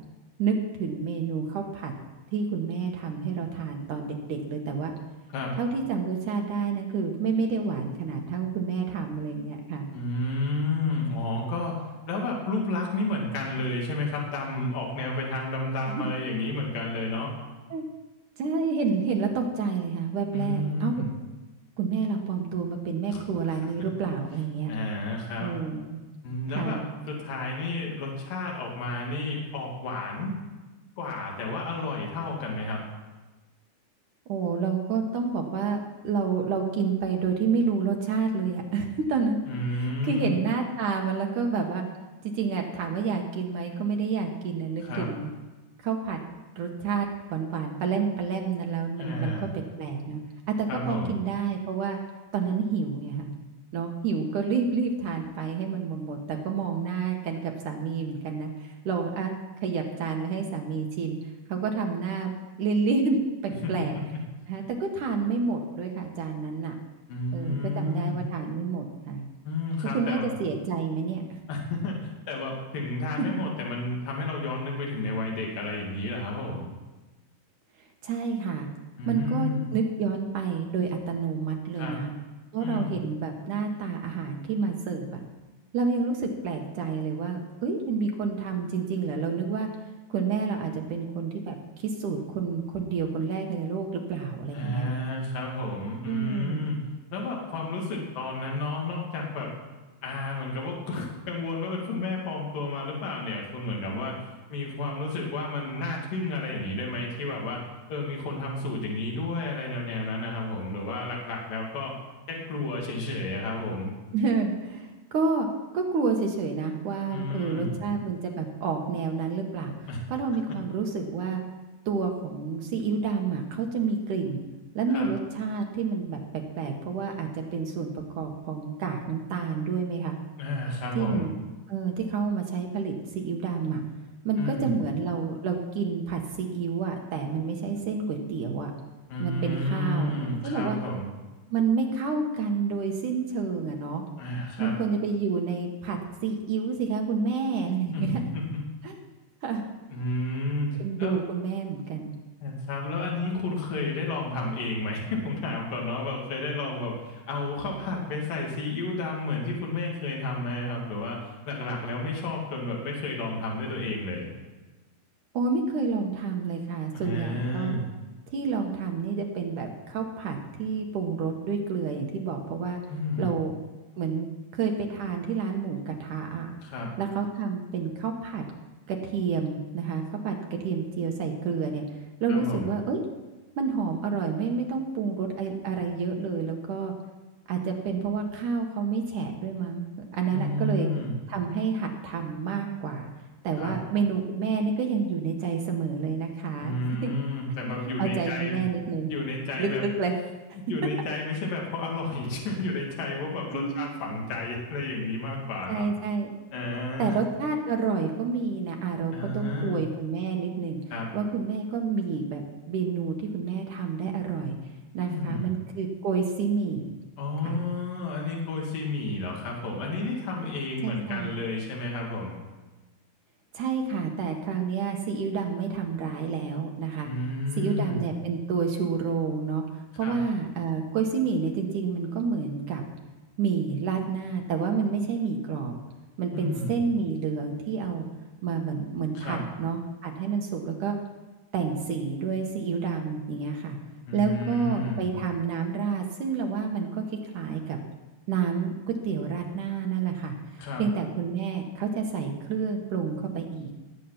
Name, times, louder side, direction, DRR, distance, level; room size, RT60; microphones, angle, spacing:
voice 1, 0.4-1.9 2.3-4.9 5.6-9.9 16.0-16.1 17.7-17.9 18.4-21.1 21.8-24.7 25.4-26.0 26.5-26.9 34.3-39.4 39.7-41.8 42.2-45.3 45.8-46.2 46.6-49.5 49.8-50.2 50.5-52.0 52.3-53.3 53.7-61.2 61.5-62.3 62.6-63.9 64.5-66.7 67.3-69.3 69.9-71.2 73.2-73.3 78.0-78.7 79.1-82.1 82.5-85.2 85.7-89.7 90.1-91.6 91.8-94.9 96.1-96.6 114.1-115.5 115.7-121.4 121.9-124.4 124.7-130.2 131.0-131.3 131.7-133.8 134.2-138.7 139.2-140.8 141.5-144.0 144.6-148.2 148.8-149.1 149.4-149.6 150.8-152.1 165.3-167.8 168.3-172.8 173.2-173.5 174.0-174.3 174.5-176.5 177.0-178.4 178.9-180.4 180.6-181.8 182.2-183.0 183.6-186.9 187.5-190.9 191.3-193.1 193.4-196.8 197.0-197.1 198.0-199.1 199.6-200.1 203.5-203.8 205.7-206.3 207.0-210.8 211.1-212.4 212.7-214.6 214.9-216.9 217.4-217.6 220.8-221.3 223.5-227.1 227.6-232.8 233.4-235.8 236.2-238.1 238.4-241.0 241.5-243.8 244.1-247.8 248.3-253.7, right 5 dB, 65° right, 2 dB, 2.3 m, -29 dB
voice 2, 9.9-17.3 20.3-21.1 23.1-23.2 24.7-25.6 26.2-30.3 31.0-32.8 39.5-40.3 44.8-45.1 49.0-49.5 50.7-51.2 63.6-64.0 67.1-68.2 69.4-70.3 71.5-76.7 79.0-79.7 81.8-82.0 82.6-83.0 94.5-96.8 97.1-99.5 100.0-104.2 104.5-107.6 107.9-112.0 112.3-113.9 117.1-117.8 119.9-120.0 124.9-125.1 130.4-131.3 134.4-134.8 139.1-141.1 144.2-144.8 147.9-148.6 149.9-151.2 152.4-164.3 166.9-167.8 172.9-173.3 176.6-176.9 182.3-182.7 190.3-191.2 193.6-193.8 196.6-198.6 199.1-199.8 200.6-205.8 206.5-207.1 209.1-209.8 210.9-211.1 215.1-215.5 217.2-222.4 227.0-228.0 230.0-230.2 236.3-236.8 239.2-239.4 244.1-245.1 250.6-250.8, left 2 dB, 60° left, -1 dB, 4.0 m, -31 dB
19.0 x 8.4 x 5.9 m, 1.2 s
omnidirectional pair, 4.7 m